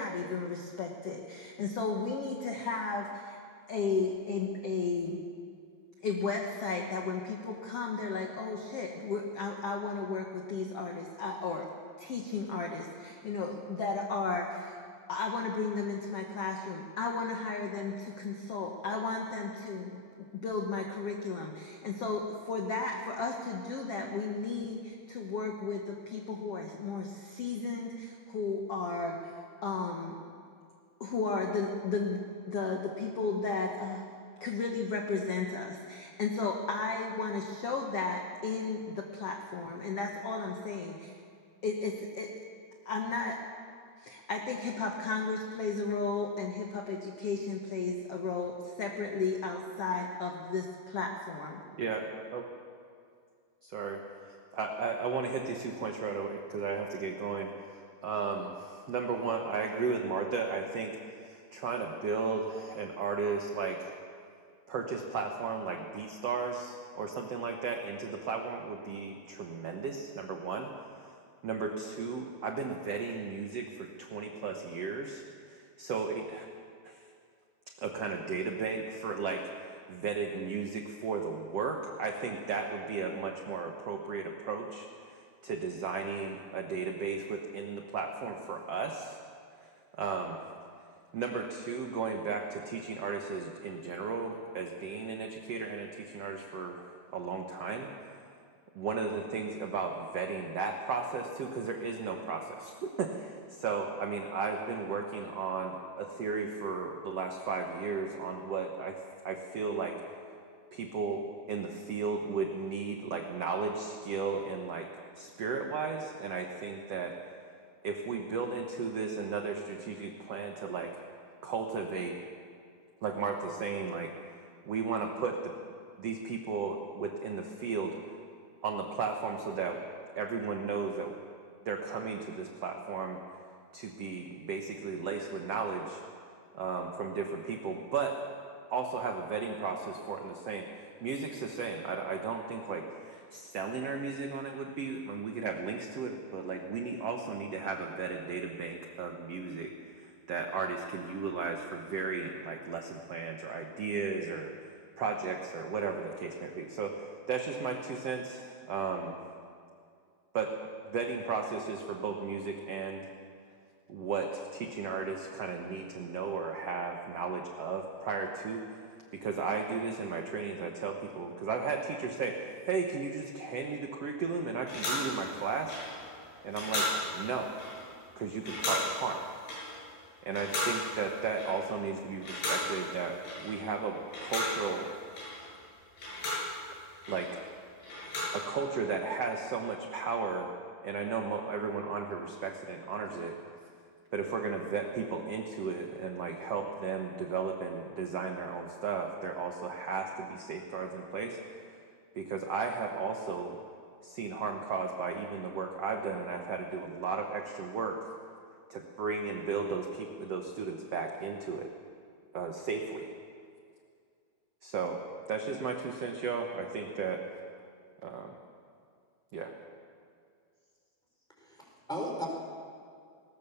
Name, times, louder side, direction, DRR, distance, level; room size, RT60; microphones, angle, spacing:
voice 1, 0.0-3.4 3.7-5.2 6.0-11.7 12.0-14.8 15.1-20.0 20.3-30.2 31.0-32.2 32.5-34.0 34.4-41.2 41.6-42.3 42.8-43.4 44.0-51.6, left 4 dB, 65° left, 2 dB, 1.5 m, -34 dB
voice 2, 51.8-52.4 53.7-54.0 54.6-64.0 64.7-70.7 71.4-76.4 76.8-77.0 77.8-89.2 89.6-89.7 90.0-90.4 91.1-97.9 98.7-110.0 110.7-114.9 115.1-117.1 117.8-121.0 121.4-122.2 123.0-124.1 124.6-125.5 126.0-128.0 128.6-129.8 130.1-131.1 131.6-133.2 133.7-136.0 136.5-138.2 138.7-154.7 155.0-159.2 160.3-160.5 160.8-163.1 163.9-175.8 176.4-177.5 178.2-179.3 180.2-184.9 187.1-187.3 188.3-190.5 190.8-193.4 194.1-201.8 202.1-203.6 204.0-208.1 208.7-211.7 212.3-213.1 214.6-215.0 215.3-217.2 218.0-218.4 219.3-219.5, right 5 dB, 70° right, 3 dB, 1.4 m, -35 dB
sound 1, 174.7-181.9 182.2-183.8 184.1-188.4, left 1 dB, 90° left, 9.8 m, -37 dB
voice 3, 221.4-222.3, equal, ahead, -2 dB, 4.0 m, -37 dB
20.0 x 19.0 x 7.0 m, 2.2 s
omnidirectional pair, 4.7 m